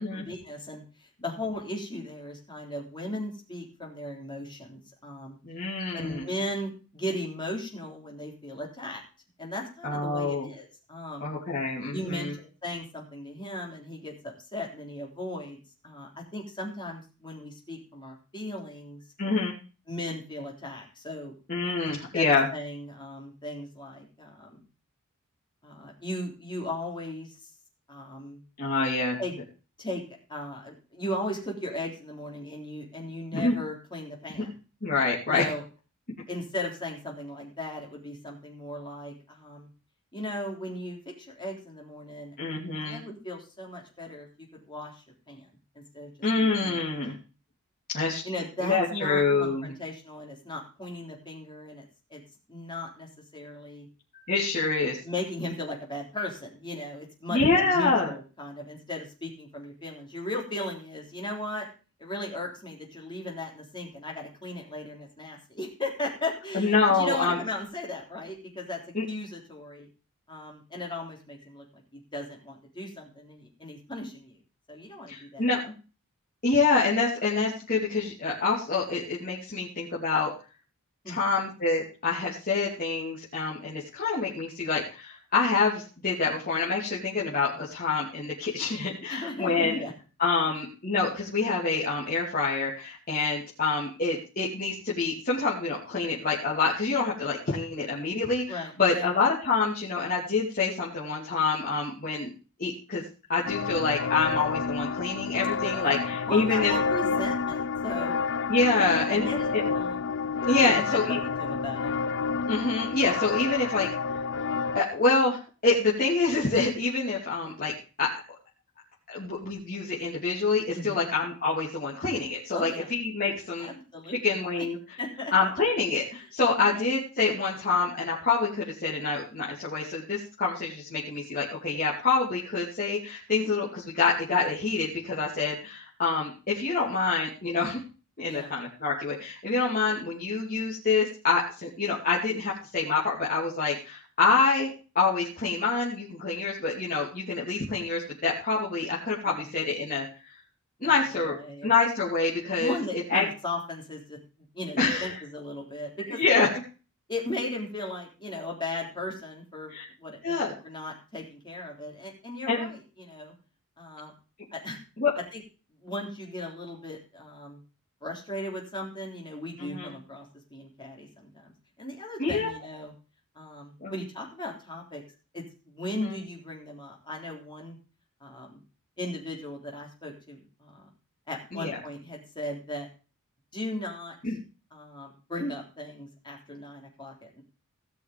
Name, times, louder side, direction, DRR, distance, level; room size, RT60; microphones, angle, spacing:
voice 1, 0.0-5.4 5.9-9.0 9.4-11.3 11.9-15.6 15.8-19.0 19.9-21.3 21.8-24.6 25.6-27.4 27.9-28.4 29.2-29.3 29.8-30.0 30.3-34.5 35.3-35.6 36.3-39.7 40.1-42.3 42.8-45.5 45.9-46.1 46.4-47.1 48.2-52.2 52.5-53.9 55.0-61.7 62.0-68.8 69.1-69.9 70.3-74.4 74.7-75.5 81.0-81.2 87.1-87.6 89.1-89.9 98.5-99.1 105.6-108.2 108.7-110.0 110.7-111.9 120.7-121.1 122.5-122.9 123.6-124.7 125.0-125.3 126.6-126.8 138.2-138.5 149.3-149.6 150.8-151.0 151.2-151.7 152.6-154.2 154.5-156.2 157.1-159.7 160.0-163.4 163.8-164.1 164.5-164.8 165.2-165.4 165.8-167.6 168.0-170.3 170.5-172.9 173.4-175.0 175.3-177.8 178.2-178.6 179.0-180.9 181.3-182.9 183.5-184.1 184.7-187.4, left 1 dB, 20° left, 0 dB, 3.6 m, -37 dB
voice 2, 5.4-6.2 9.8-10.5 11.2-12.3 19.2-19.5 21.5-22.5 28.6-29.2 33.3-33.5 34.4-34.5 34.8-35.4 42.4-43.0 46.2-47.2 47.9-48.2 48.6-49.7 54.1-55.0 57.3-58.1 66.5-67.4 68.9-69.0 75.1-75.7 76.4-80.3 81.1-89.8 90.2-102.3 102.6-103.0 103.3-106.7 108.5-109.3 109.5-109.6 110.5-111.2 112.5-113.9 114.7-117.7 118.0-118.1 119.1-123.7 124.2-124.8 125.3-137.8 138.2-150.0 150.8-151.4 151.6-152.8 153.1-153.3 154.8-155.2 156.1-156.5 159.7-159.9 160.2-160.5 162.5-162.7 165.0-165.1 169.6-169.9 172.2-172.5 173.8-173.9 176.0-176.1 181.5-181.8 184.2-184.3, left 4 dB, 40° left, -6 dB, 2.9 m, -26 dB
sound 1, 103.5-114.8, left 5 dB, 55° left, 0.5 m, -29 dB
17.5 x 6.3 x 5.2 m, 0.34 s
head